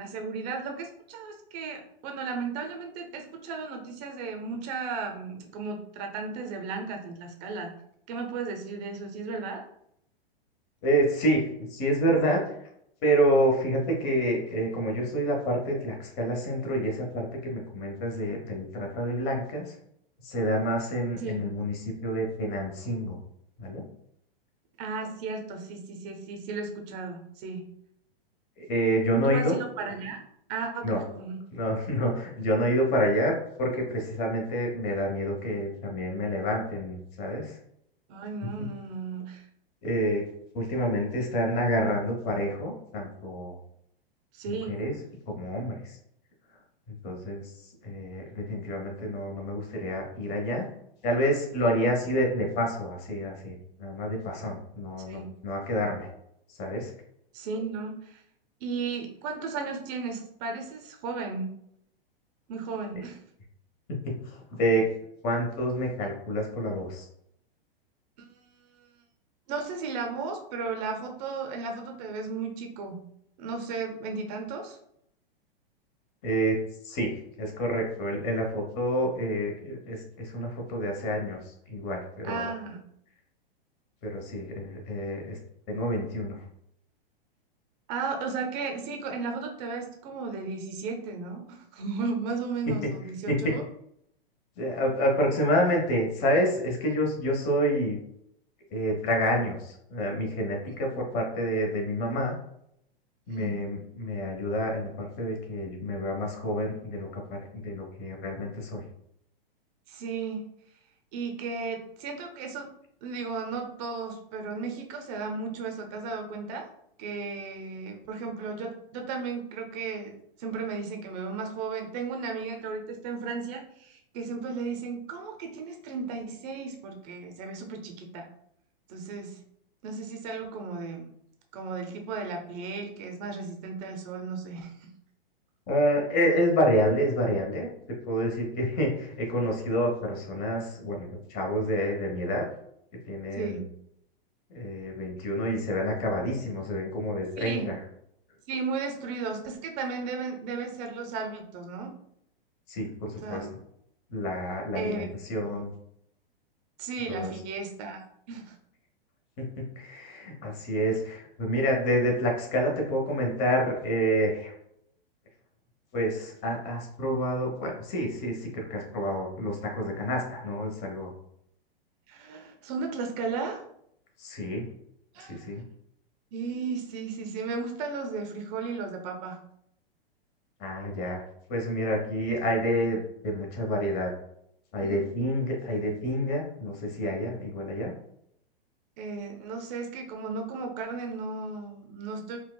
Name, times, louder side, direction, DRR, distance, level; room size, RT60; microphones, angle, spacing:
voice 1, 0.0-7.7 8.1-9.6 21.2-21.5 24.8-27.6 29.2-30.2 30.5-31.4 38.1-39.5 44.3-44.8 55.0-55.4 57.3-58.2 58.6-61.5 62.5-63.2 68.2-68.7 69.5-73.0 73.4-74.8 82.2-82.8 87.9-93.6 103.3-103.6 109.9-110.5 111.1-112.7 113.0-116.7 117.0-120.1 120.4-128.3 128.9-129.4 129.8-131.1 131.5-134.9 143.3-143.6 147.4-147.7 148.5-152.0 153.2-153.5 154.7-155.1 155.5-155.6 156.8-158.0 158.3-158.6 172.1-173.6 175.1-175.6 176.3-179.4 184.7-185.0 189.0-192.4, right 4 dB, 45° right, 3 dB, 0.8 m, -35 dB
voice 2, 10.8-11.4 11.7-12.7 13.0-19.8 20.2-23.2 23.6-23.8 28.6-29.5 30.8-31.0 31.5-37.6 38.6-38.7 39.8-40.2 40.5-43.5 44.5-44.9 45.3-46.0 46.9-47.4 47.8-50.7 51.0-56.1 56.6-56.9 63.9-64.8 65.2-67.1 76.2-76.6 76.8-82.4 84.0-85.4 85.7-86.4 92.7-92.9 93.3-93.5 94.6-98.0 98.7-102.4 103.3-108.8 135.7-137.7 138.1-142.4 143.1-143.6 144.5-147.7 152.7-153.5 154.1-155.7 157.1-157.3 159.4-164.5 165.9-171.1 174.2-174.6 175.2-175.6 180.6-181.2 181.5-184.1 184.7-187.9, equal, 35° left, 1 dB, 1.0 m, -28 dB
4.5 x 2.3 x 2.2 m, 0.74 s
hypercardioid pair, 125°, 30 cm